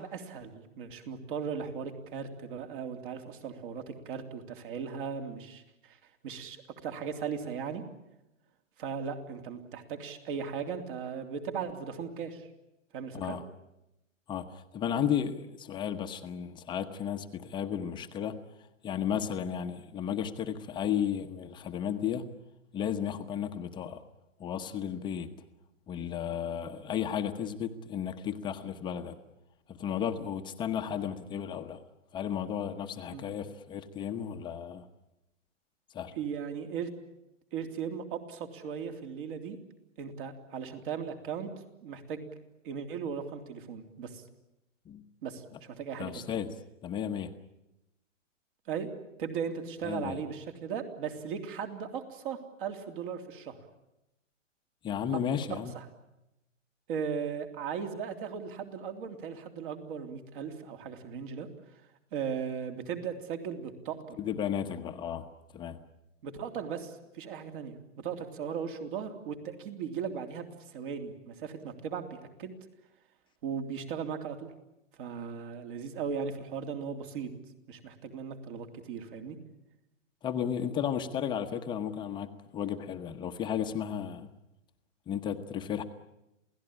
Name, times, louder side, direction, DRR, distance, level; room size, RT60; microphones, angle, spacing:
voice 1, 0.0-6.0 6.2-7.8 8.8-12.5 12.9-13.4 17.7-17.9 33.1-33.2 36.2-36.9 37.5-39.6 40.0-41.5 41.8-42.3 42.6-44.2 45.2-46.2 48.7-48.9 49.2-53.6 55.5-55.8 56.9-61.5 62.1-64.2 66.2-72.5 73.4-74.5 75.0-77.3 77.7-79.4, right 7 dB, 40° right, 6 dB, 3.3 m, -37 dB
voice 2, 14.3-18.4 18.8-22.3 22.7-24.0 24.4-25.4 25.9-29.2 29.7-31.8 32.1-34.9 35.9-36.1 44.9-45.0 46.0-46.5 46.8-47.3 49.8-50.2 54.8-55.7 64.2-65.8 80.2-84.3 85.1-85.8, left 8 dB, 10° left, 6 dB, 1.0 m, -34 dB
28.0 x 17.5 x 10.0 m, 0.92 s
hypercardioid pair, 145°, 39 cm